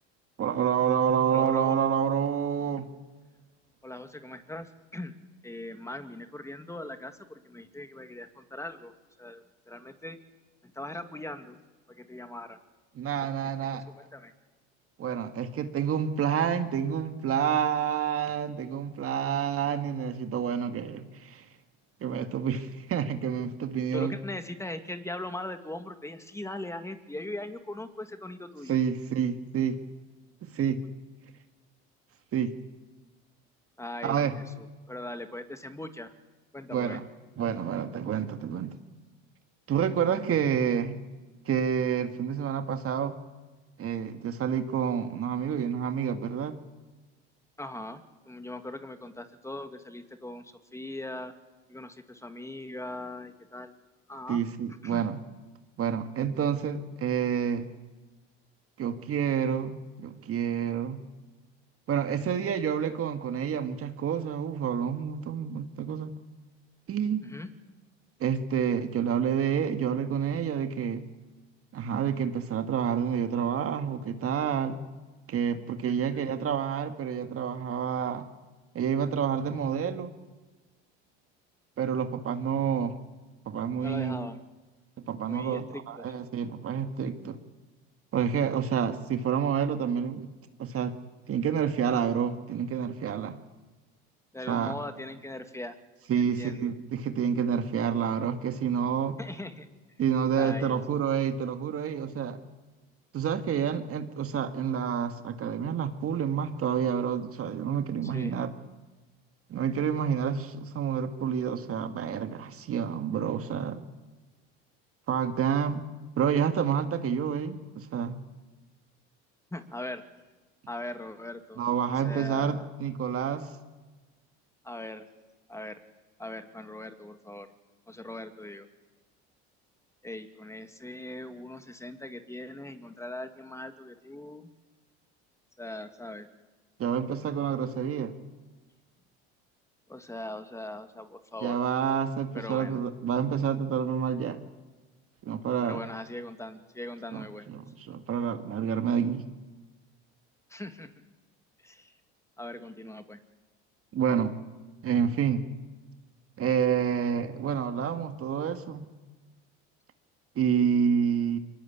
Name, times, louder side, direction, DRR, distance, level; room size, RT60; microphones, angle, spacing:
voice 1, 0.4-2.9 13.0-13.9 15.0-21.5 22.0-24.2 28.7-29.8 30.4-30.8 32.3-32.5 34.0-34.3 36.7-37.0 37.4-38.7 39.7-41.0 41.5-43.2 43.8-46.6 54.3-55.2 55.8-57.7 58.8-61.0 61.9-66.1 66.9-67.2 68.2-71.0 71.7-74.8 75.3-78.3 78.7-80.2 81.8-82.9 83.5-84.3 85.1-87.4 88.1-90.3 90.6-91.0 91.3-93.4 94.5-94.8 96.1-99.2 100.0-102.4 103.1-108.5 109.5-113.9 115.1-115.8 116.2-118.2 121.6-123.5 136.8-138.1 141.4-144.4 145.2-145.8 147.1-149.3 153.9-154.4 154.8-155.5 156.4-158.8 160.4-161.4, right 8 dB, 45° right, 8 dB, 2.0 m, -28 dB
voice 2, 1.3-1.8 3.8-5.1 5.4-8.9 9.2-10.2 10.6-11.6 11.9-12.6 13.2-13.3 13.7-14.3 23.9-28.8 33.8-34.4 34.9-36.1 36.5-37.0 47.6-51.3 51.7-53.7 54.1-54.4 54.8-55.1 67.2-67.5 75.9-76.2 83.8-84.4 85.3-86.1 94.3-95.8 96.1-96.7 99.2-99.7 100.4-101.0 108.0-108.3 119.5-120.0 120.7-121.6 122.0-122.7 124.6-125.1 125.5-125.8 126.2-127.5 127.9-128.7 130.0-134.5 135.6-136.3 139.9-141.6 142.3-142.8 145.6-147.5 150.5-150.9 151.6-152.0 152.4-153.2, left 1 dB, 10° left, 8 dB, 2.2 m, -40 dB
23.5 x 21.0 x 8.7 m, 1.3 s
supercardioid pair, 90°, 32 cm